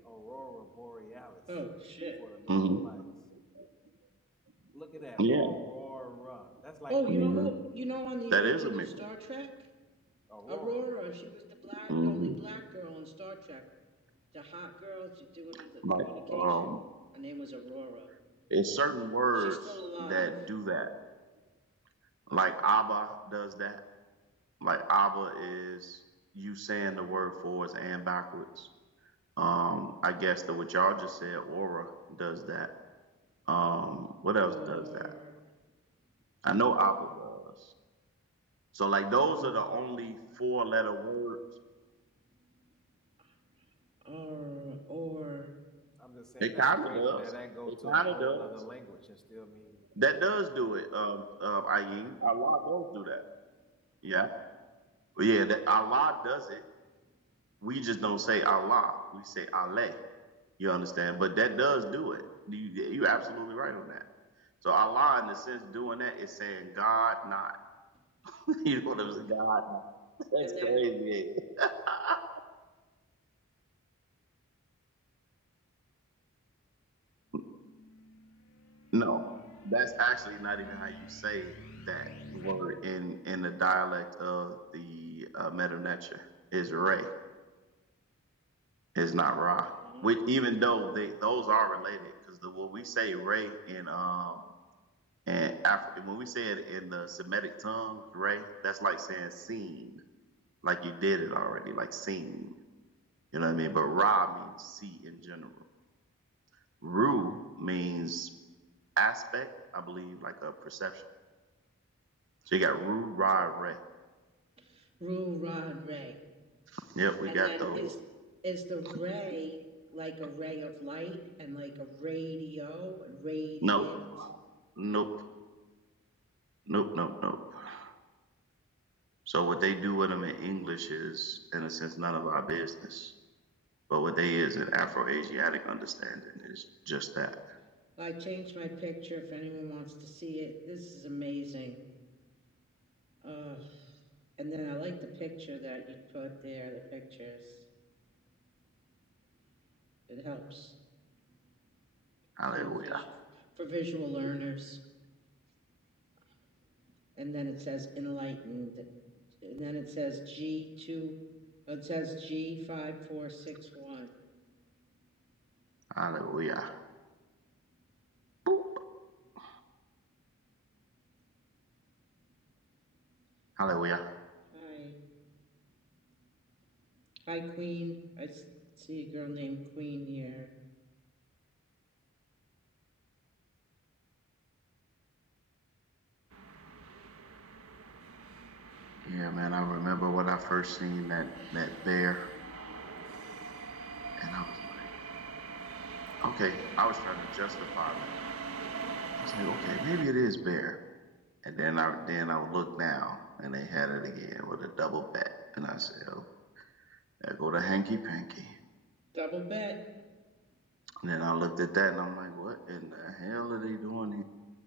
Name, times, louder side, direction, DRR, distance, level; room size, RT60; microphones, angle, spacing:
voice 1, 0.0-1.4 2.2-3.0 4.7-7.5 10.3-10.8 46.0-49.8 50.6-50.8, equal, 5° left, 3 dB, 2.1 m, -47 dB
voice 2, 1.5-2.2 6.9-9.5 10.5-13.6 14.3-16.5 17.1-18.1 19.4-20.4 34.5-35.3 39.2-39.5 44.0-45.5 70.4-70.8 89.9-90.1 114.6-116.2 117.3-118.0 118.4-119.6 119.9-124.0 124.8-125.0 138.0-141.8 143.2-143.9 144.4-147.6 150.1-150.7 152.5-153.0 153.6-154.8 157.2-158.8 159.4-161.1 161.7-164.1 174.5-175.0 177.3-178.4 178.8-180.5 209.1-209.7, right 1 dB, 25° right, 4 dB, 2.5 m, -39 dB
voice 3, 2.5-2.9 3.5-3.7 5.2-5.5 7.1-7.5 8.3-8.9 11.9-12.6 15.8-16.8 18.5-19.7 20.0-20.9 22.3-23.8 24.6-26.0 26.3-28.7 29.4-31.9 32.2-32.7 33.5-35.0 36.4-37.7 38.7-41.4 46.4-47.2 47.7-48.5 50.0-53.2 54.0-54.3 55.2-56.6 57.6-59.9 60.6-62.2 62.5-64.0 64.6-67.5 68.2-69.8 70.3-72.2 78.9-79.2 79.6-81.5 81.9-86.3 86.5-87.1 88.9-89.8 90.0-94.4 95.3-99.9 100.6-102.5 103.3-105.5 106.8-108.3 109.0-109.5 109.7-111.0 112.5-113.8 116.7-117.9 123.6-123.9 124.1-124.4 124.8-125.1 126.7-127.9 129.3-133.1 133.9-137.6 152.4-153.0 165.9-166.8 168.5-168.7 169.4-169.6 173.6-174.1 189.0-192.3 194.2-194.9 196.2-198.1 199.2-200.8 201.4-206.2 206.6-206.7 207.2-208.6 211.0-214.2, right 3 dB, 55° right, 8 dB, 1.1 m, -31 dB
sound 1, 77.5-82.5, left 1 dB, 80° left, 2.6 m, -51 dB
sound 2, 186.3-200.0, right 5 dB, 85° right, 1.4 m, -42 dB
24.0 x 21.0 x 8.1 m, 1.3 s
head